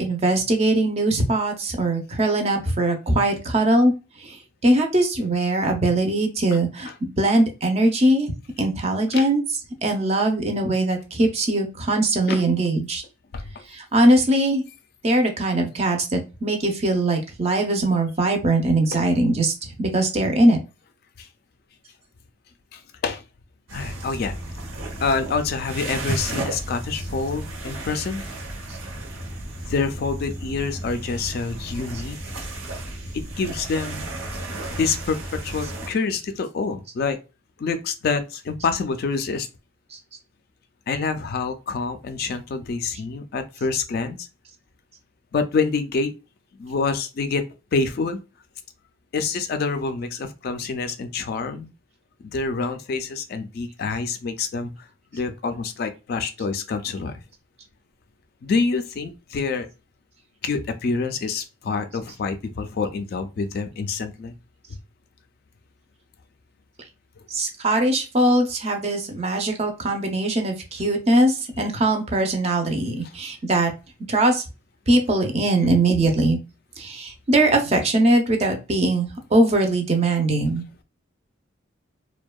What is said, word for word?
investigating new spots, or curling up for a quiet cuddle. They have this rare ability to blend energy, intelligence, and love in a way that keeps you constantly engaged. Honestly, they're the kind of cats that make you feel like life is more vibrant and exciting just because they're in it. Oh yeah. Uh, and also, have you ever seen a Scottish fold in person? Their folded ears are just so unique. It gives them this perpetual curious little awe, like looks that's impossible to resist. I love how calm and gentle they seem at first glance, but when they get was they get playful, it's this adorable mix of clumsiness and charm. Their round faces and big eyes makes them look almost like plush toys come to life. Do you think their cute appearance is part of why people fall in love with them instantly? Scottish folds have this magical combination of cuteness and calm personality that draws people in immediately. They're affectionate without being overly demanding,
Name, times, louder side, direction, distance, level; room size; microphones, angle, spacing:
voice 1, 0.0-3.9 4.2-8.3 8.6-9.4 9.8-13.0 13.7-14.6 15.0-20.6 39.9-40.0 67.3-73.7 74.1-74.4 74.9-76.4 76.8-80.6, right 1 dB, 30° right, 0.5 m, -21 dB
voice 2, 22.7-23.2 23.7-24.4 25.0-28.2 29.7-32.2 33.1-34.1 34.8-37.2 37.6-39.5 40.9-44.3 45.3-46.1 46.6-47.5 47.7-48.2 49.1-51.7 52.2-54.9 55.1-57.2 58.4-59.7 60.4-64.3 75.9-76.1, left 4 dB, 50° left, 0.3 m, -27 dB
sound 1, 23.7-35.9, right 1 dB, 85° right, 0.8 m, -33 dB
2.7 x 2.1 x 2.2 m
head